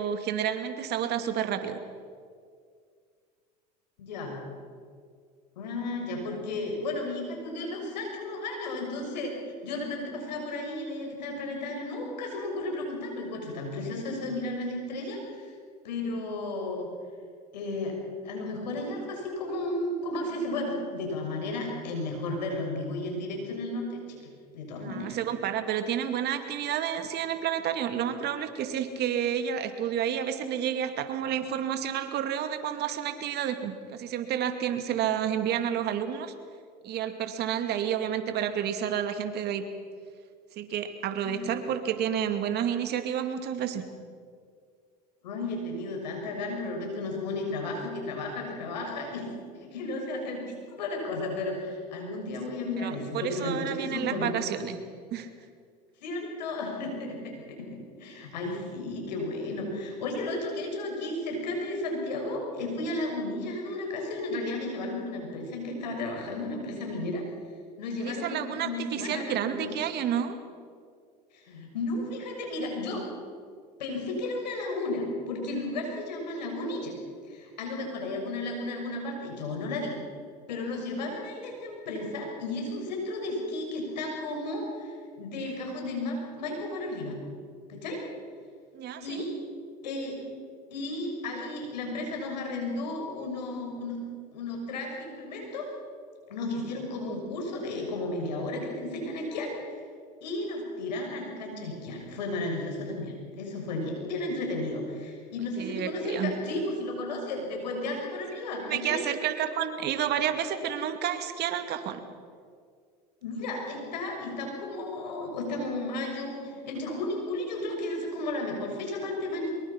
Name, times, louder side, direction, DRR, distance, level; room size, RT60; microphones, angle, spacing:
voice 1, 0.0-1.8 24.8-36.3 36.8-39.6 40.6-43.8 52.8-54.8 55.1-55.3 68.0-70.4 88.7-89.2 105.6-106.3 108.6-112.0, right 9 dB, 50° right, 8 dB, 2.3 m, -30 dB
voice 2, 4.0-4.4 5.6-9.3 9.6-15.5 15.8-16.9 17.5-24.2 24.5-25.2 41.2-41.3 45.2-49.3 49.6-54.3 56.0-57.7 58.0-67.2 67.8-69.7 71.3-73.0 73.8-76.9 77.3-79.9 80.5-87.2 87.7-88.0 89.0-89.3 89.8-90.2 90.7-94.0 94.3-95.7 96.3-99.8 100.2-109.0 113.2-119.5, left 2 dB, 90° left, 1 dB, 6.5 m, -33 dB
24.0 x 22.5 x 5.9 m, 2.1 s
hypercardioid pair, 90°, 21 cm